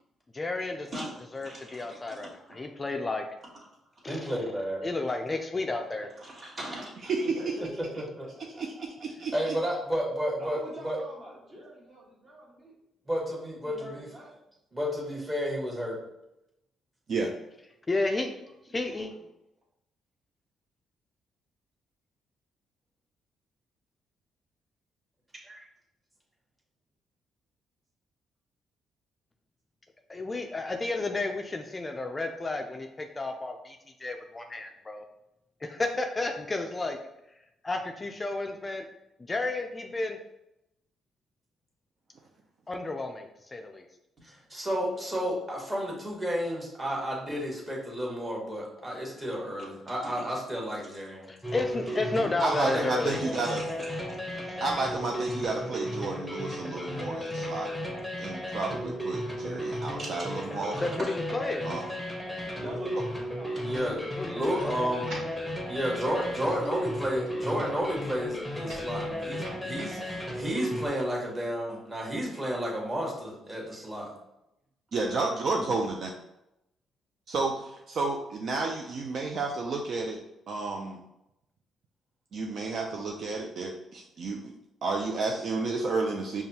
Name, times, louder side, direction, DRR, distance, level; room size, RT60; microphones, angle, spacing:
voice 1, 0.3-1.0 1.3-2.3 2.5-3.3 4.0-4.3 4.8-6.1 17.9-18.3 18.7-19.1 30.1-35.0 35.6-37.0 37.6-38.9 39.2-40.2 42.7-43.9 51.3-53.4 57.4-57.5 60.8-61.7 64.2-64.9, left 2 dB, 25° left, 4 dB, 0.3 m, -32 dB
voice 2, 0.8-2.3 3.9-4.0 5.1-5.2 6.2-7.8 8.4-9.3 10.4-12.7 13.6-14.3 18.9-19.2 49.6-49.7 50.0-50.3 53.1-54.2 60.0-61.2 61.7-62.0 62.6-63.8 65.7-66.9, right 1 dB, 40° right, -4 dB, 1.4 m, -44 dB
voice 3, 4.0-4.8 8.0-8.3 9.3-11.0 13.1-14.1 14.7-16.0 25.5-25.6 44.2-51.3 52.7-52.8 63.6-64.0 64.3-65.1 65.7-74.1, equal, 20° right, -3 dB, 1.3 m, -32 dB
voice 4, 7.1-7.5 8.5-8.7 9.0-9.6 17.1-17.3 52.4-53.6 54.6-57.7 58.2-60.8 61.6-61.8 74.9-76.1 77.3-80.2 80.5-81.0 82.3-84.5 84.8-86.4, right 3 dB, 60° right, 1 dB, 0.4 m, -31 dB
sound 1, 51.4-70.9, equal, 5° left, 0.7 m, -35 dB
sound 2, 63.7-71.6, right 1 dB, 85° right, 1.3 m, -49 dB
5.1 x 2.3 x 2.8 m, 0.87 s
cardioid pair, 90°, 0 cm